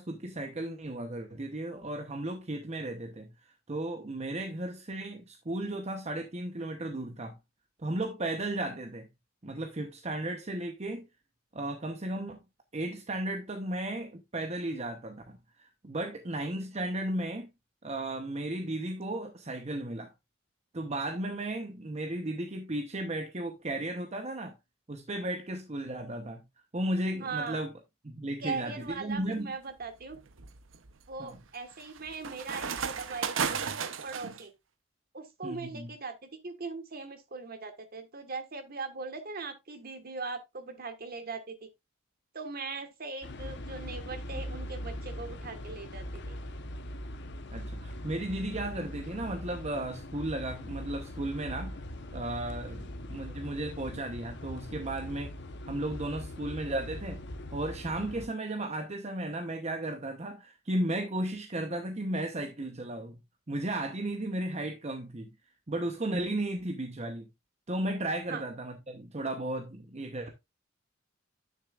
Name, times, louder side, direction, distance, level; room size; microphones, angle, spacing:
voice 1, 0.0-7.4 7.8-9.1 9.4-11.1 11.5-12.4 12.7-17.5 17.8-20.1 20.7-24.5 24.9-26.4 26.7-27.7 28.0-29.5 31.2-31.4 35.4-35.9 47.5-51.8 52.1-55.3 55.7-57.2 57.5-63.2 63.5-65.3 65.7-67.3 67.7-70.3, right 1 dB, 35° right, 0.9 m, -35 dB
voice 2, 27.2-27.6 28.4-30.2 31.1-34.5 35.1-36.2 36.4-41.7 42.3-46.4 68.3-68.4, right 4 dB, 50° right, 1.5 m, -40 dB
Quake with crash, 28.9-29.2 29.8-34.4, right 6 dB, 70° right, 0.8 m, -35 dB
sound 1, 43.2-58.3, left 1 dB, 60° left, 1.0 m, -41 dB
10.5 x 6.5 x 2.4 m
head